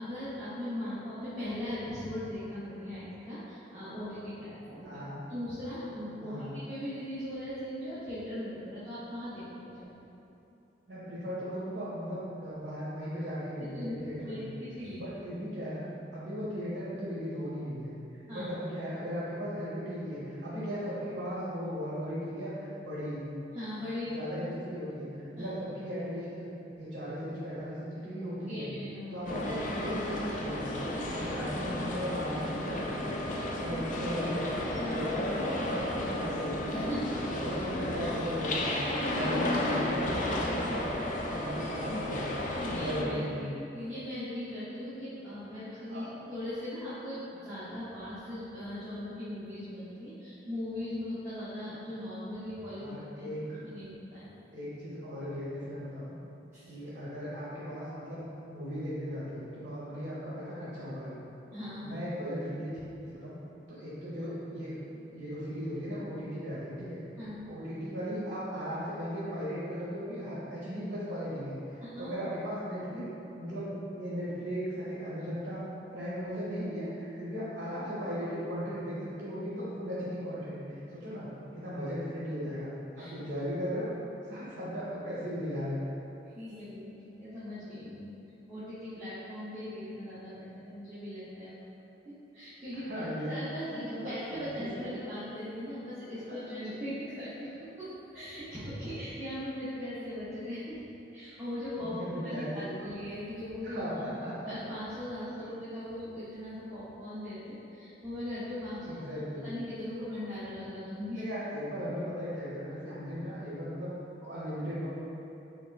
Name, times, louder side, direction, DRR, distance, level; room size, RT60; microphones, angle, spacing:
voice 1, 0.0-5.0 5.3-9.9 13.7-15.1 18.3-18.5 23.5-24.7 25.4-25.5 28.5-29.2 31.2-31.4 34.8-35.0 36.7-37.2 38.0-38.1 38.8-39.3 42.6-43.2 43.7-53.3 53.6-54.3 56.5-56.7 61.5-62.0 67.2-67.4 71.8-72.1 83.0-83.1 86.3-88.1 88.5-91.5 92.1-100.8 101.1-103.8 104.5-109.1 109.4-111.2, left 1 dB, 15° right, -15 dB, 0.8 m, -39 dB
voice 2, 6.2-6.5 10.9-14.4 14.9-15.8 16.1-17.9 18.3-23.2 24.0-25.1 25.3-26.5 26.8-28.7 29.1-30.6 31.1-33.0 33.6-34.5 34.9-36.8 37.3-40.9 41.2-42.2 42.7-43.4 45.7-46.1 52.7-53.6 54.5-56.1 56.7-58.2 58.5-61.2 61.8-62.7 63.0-63.3 63.7-67.0 67.5-73.0 73.3-75.6 75.9-82.7 82.9-83.9 84.2-85.8 92.7-93.3 93.7-94.9 96.3-96.4 101.8-102.7 103.6-104.7 108.8-109.4 111.1-113.9 114.2-114.9, equal, 70° right, -9 dB, 0.8 m, -37 dB
sound 1, 29.3-43.0, left 1 dB, 45° left, 0.3 m, -33 dB
4.2 x 3.4 x 2.3 m, 2.8 s
head